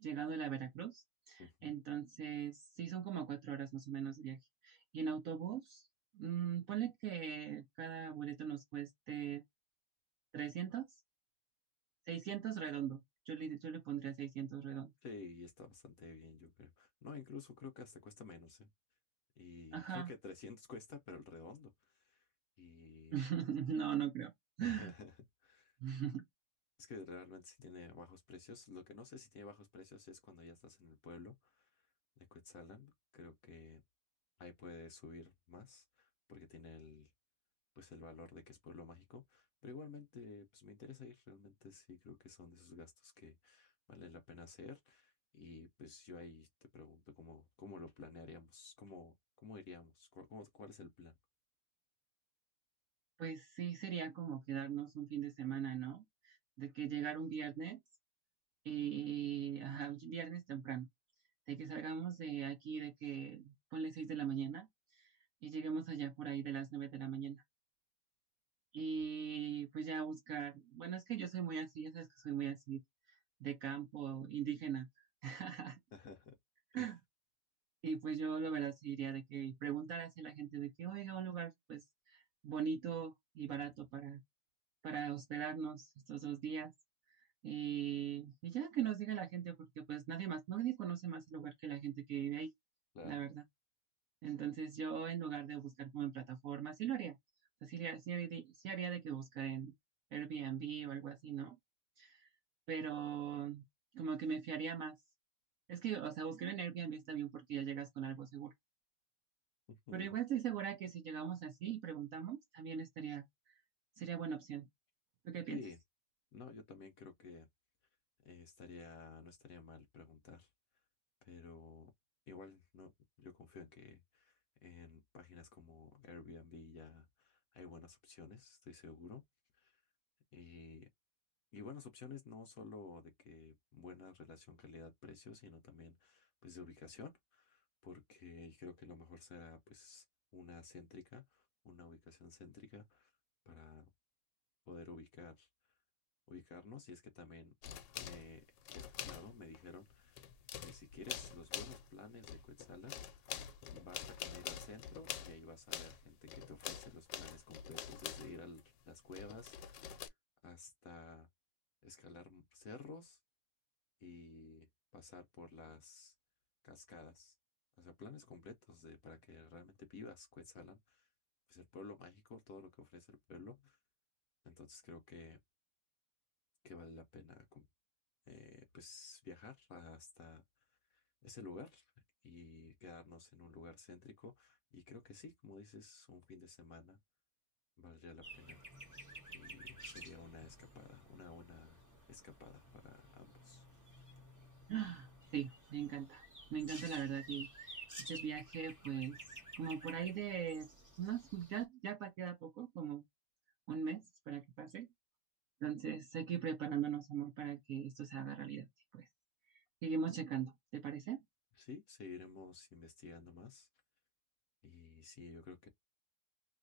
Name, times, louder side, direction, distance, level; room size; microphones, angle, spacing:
voice 1, 0.0-5.9 6.1-9.4 10.3-10.9 12.1-14.9 19.7-20.1 23.1-24.3 24.6-24.9 25.8-26.2 53.2-57.8 58.6-60.9 61.5-65.1 65.4-67.4 68.7-72.8 73.4-74.9 75.2-75.8 76.7-77.0 77.8-84.2 84.8-86.7 87.4-92.5 93.0-93.4 94.2-97.2 97.6-99.7 100.1-101.6 102.0-102.3 102.7-103.6 103.9-105.0 105.7-108.5 109.9-113.3 114.0-114.7 115.2-115.6 194.7-196.2 196.5-200.7 201.0-203.0 203.7-204.9 205.6-208.7 208.9-209.1 209.8-211.2, right 8 dB, 65° right, 0.8 m, -41 dB
voice 2, 1.4-1.8 15.0-18.7 19.4-22.3 22.6-23.2 24.6-25.2 25.4-25.8 26.8-31.8 32.2-33.8 34.4-37.1 37.8-46.5 46.7-51.1 69.0-69.1 75.9-76.4 76.8-76.9 92.9-93.2 109.7-110.2 115.4-115.8 116.3-117.5 118.2-120.5 121.2-121.9 122.3-122.9 123.2-129.2 129.5-129.8 130.3-130.9 131.5-140.0 140.3-143.1 143.5-143.9 144.7-145.5 146.3-147.5 148.0-148.4 148.7-150.2 150.5-153.3 153.7-160.0 160.4-161.3 161.8-163.2 164.0-164.7 164.9-166.1 166.6-167.4 167.8-171.1 171.5-173.8 174.4-175.4 176.6-177.7 178.3-180.4 180.9-181.9 182.2-187.0 187.8-188.6 189.3-191.8 192.1-193.7 211.6-213.7 214.6-215.7, left 4 dB, 65° left, 0.9 m, -53 dB
sound 1, 147.6-149.6 149.9-152.0 152.2-158.6 159.1-160.1, left 10 dB, 85° left, 1.3 m, -46 dB
sound 2, 188.2-201.6, right 1 dB, 10° right, 1.0 m, -53 dB
3.1 x 3.0 x 2.5 m
omnidirectional pair, 2.0 m